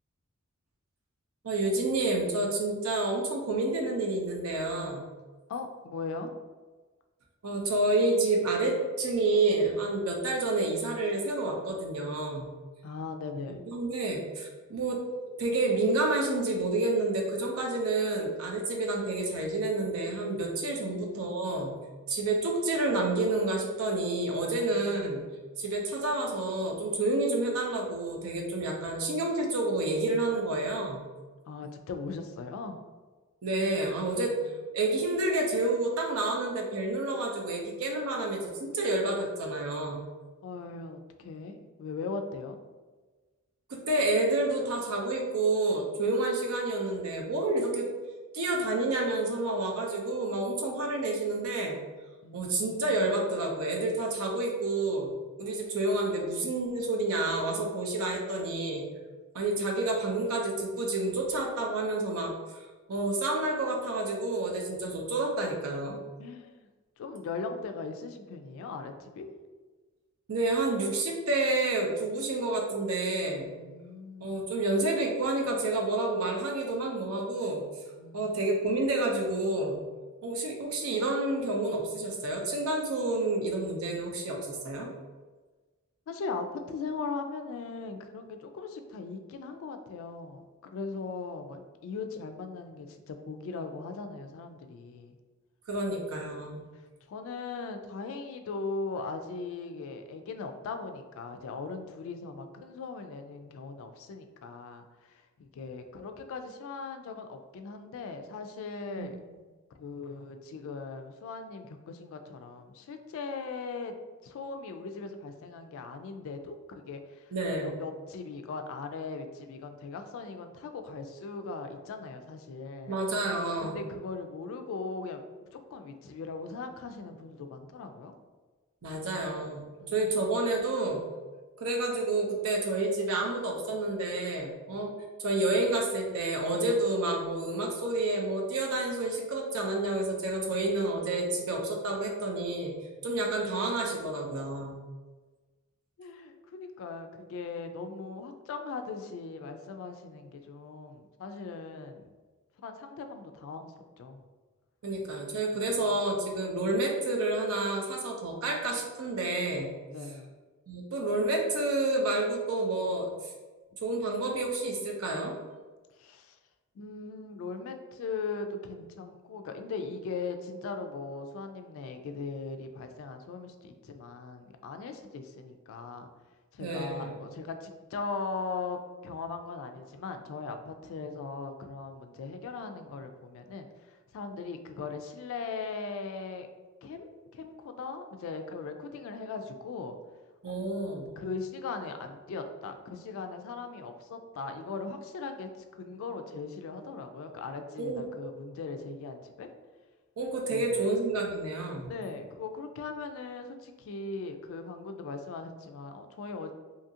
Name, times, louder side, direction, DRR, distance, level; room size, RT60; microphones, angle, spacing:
voice 1, 1.4-5.0 7.4-12.5 13.7-21.8 22.1-25.3 25.6-31.1 33.4-34.4 34.7-40.0 43.7-47.9 48.3-51.8 52.3-55.1 55.4-58.8 59.3-66.0 70.3-73.5 74.2-77.6 78.1-79.8 80.2-84.9 95.7-96.6 109.0-109.1 117.3-117.7 122.9-123.8 128.8-131.1 131.6-134.9 135.2-144.8 154.8-159.7 160.7-163.1 163.8-165.3 176.6-177.1 190.4-191.1 197.8-198.0 200.2-201.9, right 2 dB, 75° right, 1 dB, 0.6 m, -29 dB
voice 2, 5.5-6.3 12.8-13.7 20.6-21.3 31.5-32.8 34.4-34.6 40.4-42.6 52.2-53.0 66.2-66.7 67.0-69.3 73.5-74.4 78.0-78.5 86.1-95.1 96.7-96.8 97.1-109.2 109.8-123.0 123.6-128.1 129.8-130.1 146.0-152.1 152.6-154.2 155.7-156.0 159.9-160.3 166.0-166.4 166.7-176.1 176.5-186.5 186.8-190.0 190.4-190.6 191.2-199.5 200.5-200.9 201.9-206.5, left 4 dB, 65° left, 7 dB, 0.3 m, -39 dB
2.8 x 2.4 x 2.7 m, 1.3 s
head